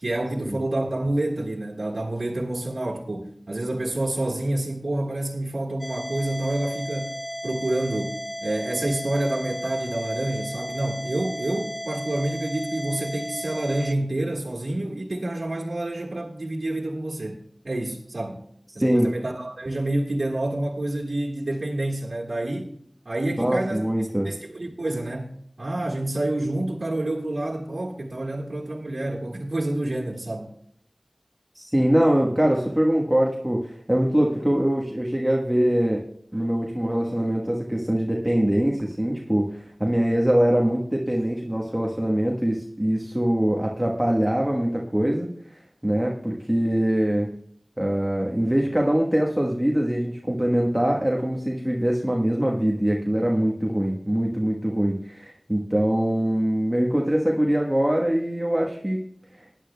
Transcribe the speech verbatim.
Que é o que tu falou da, da muleta ali, né? Da, da muleta emocional. Tipo, às vezes a pessoa sozinha, assim, porra, parece que me falta alguma coisa e tal, ela fica procurando é, essa história da metade da laranja, sabe? Não, eu, eu particularmente acredito que você tem que ser a laranja inteira sozinho e tem que arranjar mais uma laranja para dividir a vida com você. É isso, sabe? Essa coisa da Sim. metade da laranja meio que denota uma coisa de, de dependência, né? Daí, aí é que cai Nossa, nesse, muito. nesse tipo de coisa, né? Ah, a gente saiu junto, o cara olhou pro lado, pô, porque tá olhando para outra mulher, ou qualquer coisa do gênero, sabe? Sim, não, eu- cara, eu super concordo, tipo, é muito louco, porque eu, eu, eu cheguei a ver no meu último relacionamento essa questão de dependência, assim, tipo, a minha ex, ela era muito dependente do nosso relacionamento e isso e isso atrapalhava muita coisa, né, porque ah, em vez de cada um ter as suas vidas e a gente complementar, era como se a gente vivesse uma mesma vida e aquilo era muito ruim, muito, muito ruim. Então, eu encontrei essa guria agora e eu acho que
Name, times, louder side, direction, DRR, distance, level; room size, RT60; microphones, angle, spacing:
voice 1, 0.0-7.2 7.4-17.4 17.6-18.4 18.7-22.7 23.0-23.9 24.2-30.5, right 1 dB, 85° right, -3 dB, 1.5 m, -28 dB
sound 1, 5.8-13.9, equal, 5° left, 0.6 m, -34 dB
voice 2, 18.8-19.1 23.4-24.3 31.5-36.0 36.3-45.3 45.8-47.3 47.8-59.0, right 1 dB, 15° right, -1 dB, 1.3 m, -23 dB
19.0 x 10.5 x 2.2 m, 0.65 s
wide cardioid pair, 40°, 0 cm